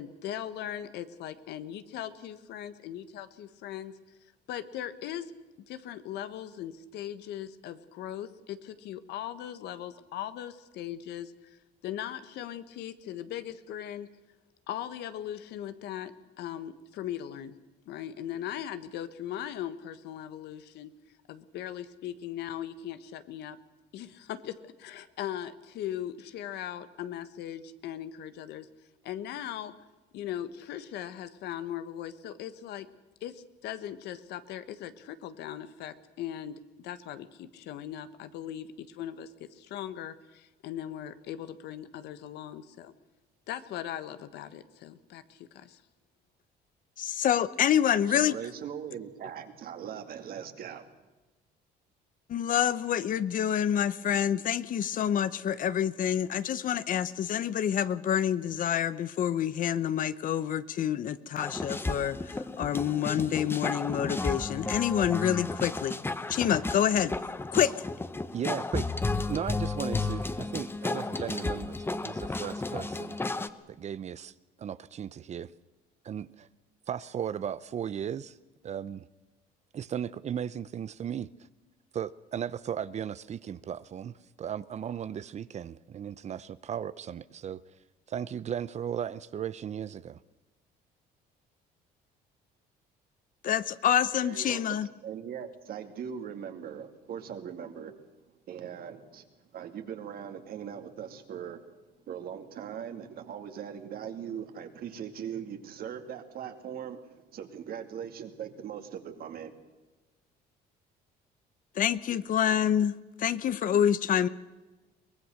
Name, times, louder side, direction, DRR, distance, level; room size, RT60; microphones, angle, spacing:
voice 1, 0.0-3.9 4.5-5.3 5.7-14.1 14.7-16.1 16.4-17.6 17.9-20.9 21.3-23.6 23.9-28.7 29.0-29.7 30.1-32.9 33.2-42.9 43.5-45.8, left 11 dB, 80° left, 12 dB, 1.3 m, -39 dB
voice 2, 47.0-48.4 52.3-66.0 66.3-67.2 67.5-67.7 93.4-94.9 111.8-112.9 113.2-114.3, left 9 dB, 55° left, 15 dB, 0.9 m, -27 dB
voice 3, 48.1-50.8 94.2-97.9 98.5-99.3 99.5-101.6 102.1-109.5, right 8 dB, 60° right, 6 dB, 2.4 m, -40 dB
sound 1, 61.4-73.5, left 3 dB, 15° left, 1.0 m, -33 dB
voice 4, 68.3-68.9 69.3-73.2 73.7-74.3 74.6-75.5 76.0-76.5 76.9-78.4 78.6-79.1 79.7-81.3 81.9-87.6 88.1-90.2, right 9 dB, 40° right, 16 dB, 0.7 m, -36 dB
23.5 x 19.0 x 6.5 m, 1.2 s
cardioid pair, 110°, 17 cm